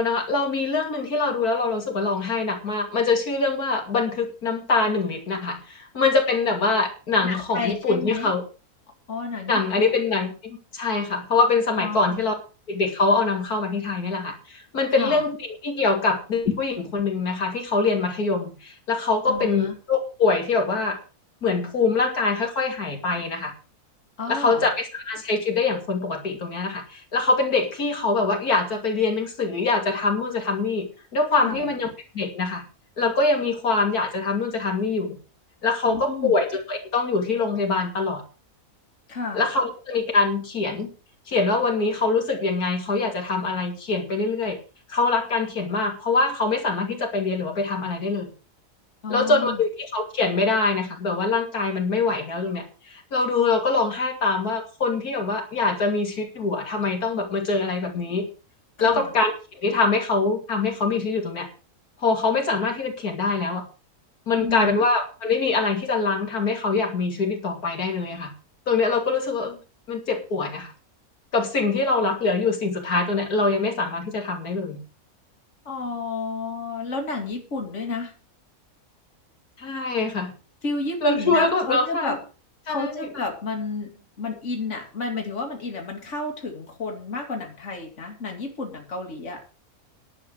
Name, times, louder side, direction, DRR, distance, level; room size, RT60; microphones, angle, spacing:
voice 1, 0.0-8.4 9.5-12.3 12.7-15.4 15.6-21.0 21.4-23.5 24.3-30.9 31.1-31.9 32.1-32.6 33.0-35.2 35.6-38.2 39.3-40.9 41.3-44.6 44.9-48.3 49.1-58.3 58.8-61.5 62.0-63.6 64.3-68.3 68.7-69.6 69.9-70.7 71.3-74.8 79.6-80.3 81.0-82.1 82.7-83.1, left 3 dB, 85° left, 3 dB, 3.1 m, -24 dB
voice 2, 7.2-8.3 9.1-9.9 11.8-12.2 15.0-15.2 19.3-19.7 24.2-24.7 31.4-31.7 35.8-36.4 39.1-39.5 49.0-49.6 58.8-59.1 64.4-64.7 75.6-78.1 80.6-82.2 82.7-89.4, left 3 dB, 50° left, 2 dB, 2.8 m, -31 dB
11.0 x 8.2 x 6.4 m, 0.35 s
omnidirectional pair, 1.6 m